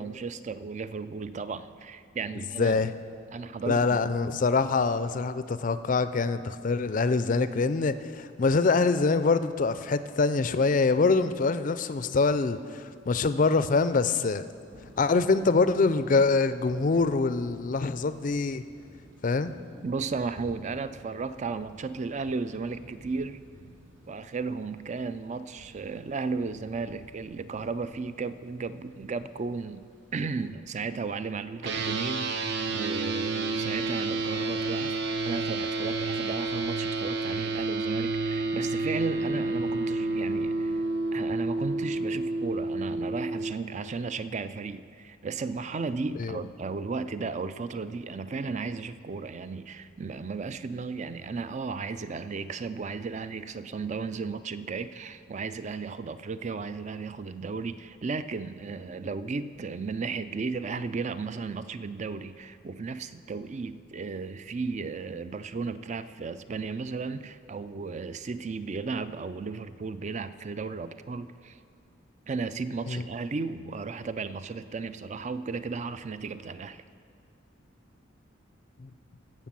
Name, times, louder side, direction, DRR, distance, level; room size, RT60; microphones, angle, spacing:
voice 1, 0.0-2.8 3.3-4.1 19.8-23.4 24.1-29.8 30.1-34.9 35.3-40.8 41.1-71.6 72.3-76.8, right 4 dB, 35° right, 13 dB, 0.4 m, -34 dB
voice 2, 2.6-2.9 3.7-14.4 15.0-18.6 19.2-19.5 46.2-46.4 72.9-73.0 78.8-78.9, left 4 dB, 40° left, 12 dB, 0.4 m, -25 dB
sound 1, 14.7-30.4, equal, 75° right, 2.7 m, -54 dB
sound 2, 31.6-43.5, right 3 dB, 60° right, 0.8 m, -30 dB
15.5 x 6.1 x 7.4 m, 2.2 s
head